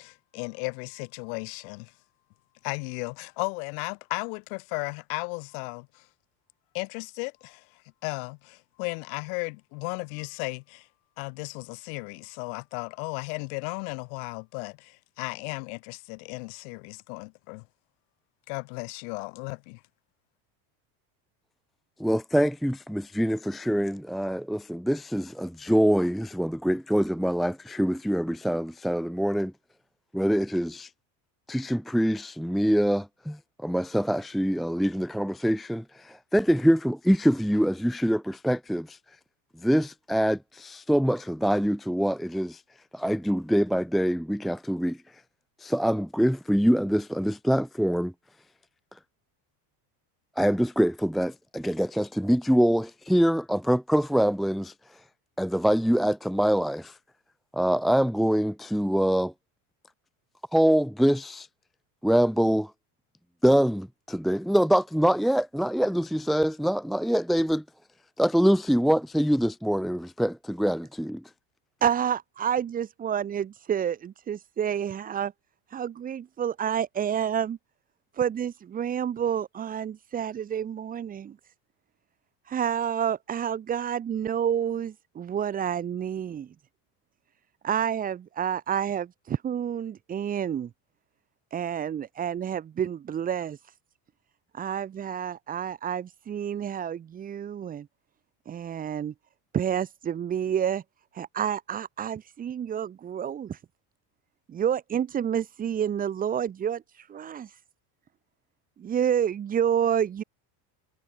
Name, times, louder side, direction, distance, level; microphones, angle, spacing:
voice 1, 0.0-1.9 2.6-6.1 6.7-10.9 11.2-17.6 18.5-19.8, left 37 dB, 65° left, 2.0 m, -35 dB
voice 2, 22.0-29.5 30.1-30.9 31.5-39.0 39.6-42.6 42.9-45.0 45.6-48.1 50.4-54.7 55.4-57.0 57.5-59.3 60.5-61.5 62.0-62.7 63.4-67.6 68.2-71.2, equal, ahead, 0.7 m, -24 dB
voice 3, 71.8-75.3 75.7-77.6 78.1-81.4 82.5-86.5 87.6-90.7 91.5-93.7 94.5-97.9 98.5-99.1 99.5-100.8 101.1-103.6 104.5-107.6 108.8-110.2, right 9 dB, 20° right, 1.1 m, -29 dB
cardioid pair, 175°, 46 cm